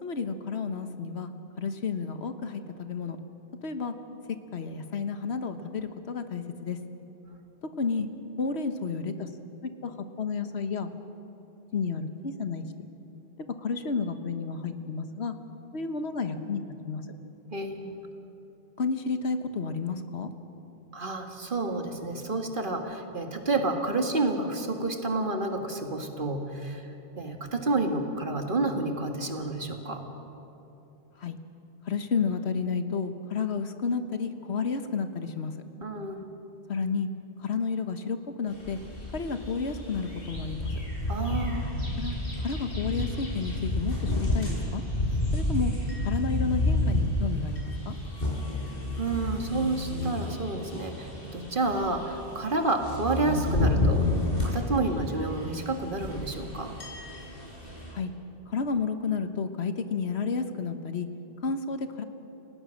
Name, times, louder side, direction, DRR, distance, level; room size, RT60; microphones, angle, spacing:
voice 1, 0.0-1.3 1.6-3.2 3.6-3.9 4.5-6.8 7.6-8.1 8.4-9.3 9.6-10.9 11.7-12.9 13.4-15.3 15.7-17.1 18.8-20.3 31.2-31.4 31.8-35.5 36.7-37.1 37.4-38.8 39.1-40.7 42.0-44.8 45.3-45.7 46.0-47.9 57.9-58.1 58.5-61.1 61.4-62.0, left 5 dB, 80° left, 8 dB, 1.5 m, -31 dB
voice 2, 17.5-18.0 20.9-26.9 27.2-30.0 35.8-36.2 41.1-41.7 49.0-54.1 54.4-56.7, right 2 dB, 50° right, 4 dB, 2.0 m, -30 dB
sound 1, 38.5-57.9, left 1 dB, 60° left, 5.5 m, -30 dB
29.5 x 18.0 x 6.4 m, 2.9 s
omnidirectional pair, 1.1 m